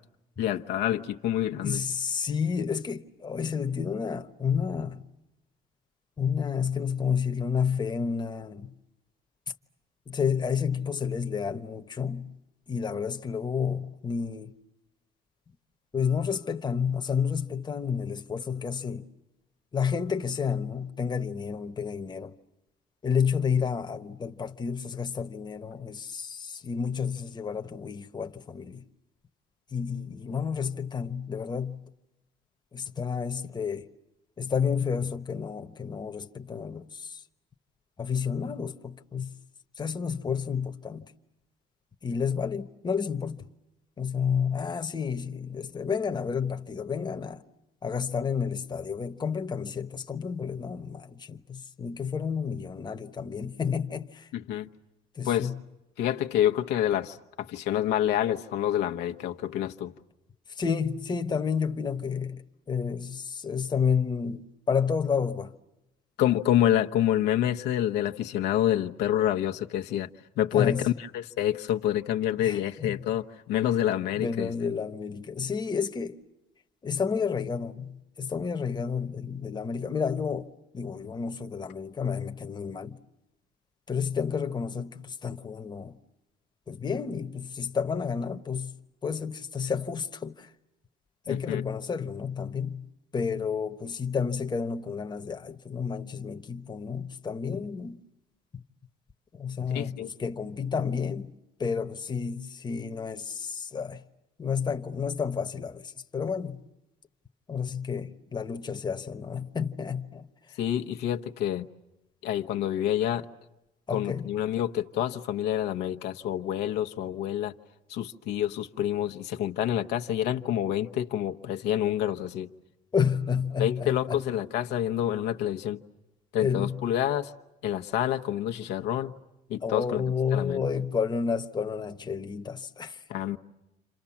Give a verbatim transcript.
lealtad al equipo muy grande. Sí, es que hoy se le tiene una, una, una, es que no sé cómo decirlo, una fe, una... se- a ese equipo se les leal mucho y la verdad es que luego ni, pues no respetan, o sea, no respetan el esfuerzo que hace la gente que sea, ¿no? Tenga dinero, no tenga dinero. El hecho de ir a- al al partido, pues es gastar dinero, es, y muchas veces llevar a tu hijo, a tu familia. Y, y- y no nos respetan, de verdad. Está, este, está bien feo eso que no, que no respetan a los aficionados, porque pues se hace un esfuerzo importante y les vale, no les importa. O sea, ah, sí, sí, este, vengan a ver el partido, vengan a, a gastar en el estadio, ven, compren camisetas, compren boletos, no manchen, pues ni que fuera uno millonario también. Ujú. Pues Entonces, fíjate que yo creo que de las aficiones más leales son los del América. ¿O qué opinas tú? sí, sí, también yo opino que es, es también para todos lados va. Como, como, el, como el meme ese del, del aficionado del perro rabioso que decía, me Ah, podré sí. cambiar de sexo, podré cambiar de viaje, de todo, menos de la América, Menos dice. de la América. Sí, es que está muy arraigado, está muy arraigado el, el- el América. Mira, yo digo, yo no soy de la América, me, me cae muy mal, pero sí tengo que reconocer que pues están jugando pues bien y pues si está, van a ganar, pues puede ser que esto sea justo. Hay que Ujú. reconocerlo, ¿no? También. Pero pues sí, también se queda uno con ganas de, ay, pues no manches mi equipo, ¿no? Pues también, ¿no? O sea, Sí, pues sí. que compitan bien, pero pues sí, sí, no es, ay, no es tan, co- no es tan fácil a veces. Pero bueno, ahora sí que la lucha se hace, ¿no? Sí, y fíjate que ahí cuando vivía allá, Ok, con, tenía un amigo que toda su familia era de América, su abuelo, su abuela, sus tíos, sus primos, y se juntaban en la casa y eran como veinte como parecían húngaros así. Veinte locos en la casa viendo en una televisión treinta y dos El- pulgadas, en la sala comiendo chicharrón y todos con la camiseta de la oh, América. con unas, con unas chelitas.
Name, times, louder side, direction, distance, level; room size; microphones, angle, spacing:
voice 1, 0.4-1.8 54.3-54.7 55.2-55.5 56.0-59.9 66.2-70.1 70.4-74.5 91.3-91.6 99.7-100.1 110.6-111.7 112.2-113.3 113.9-117.5 117.9-122.5 123.6-125.8 126.3-127.3 127.6-129.1 129.5-130.0 130.3-130.7 133.1-133.4, left 11 dB, 85° left, 1.1 m, -27 dB
voice 2, 1.6-5.0 6.2-8.7 10.1-12.4 12.7-14.5 15.9-19.1 19.7-22.3 23.0-28.8 29.7-31.8 32.7-33.9 34.4-37.2 38.0-39.3 39.8-41.1 42.0-43.5 44.0-47.4 47.8-54.3 55.2-55.6 60.6-65.5 70.5-70.9 72.4-73.1 74.1-76.2 76.8-80.5 80.7-83.0 83.9-86.0 86.7-88.7 89.0-90.5 91.3-92.9 93.1-98.0 98.5-98.6 99.3-101.3 101.6-104.0 104.4-106.6 107.5-110.3 113.9-114.3 122.9-124.2 126.4-126.8 129.6-133.0, left 6 dB, 25° left, 1.2 m, -30 dB
29.5 x 26.5 x 7.3 m
cardioid pair, 110°, 17 cm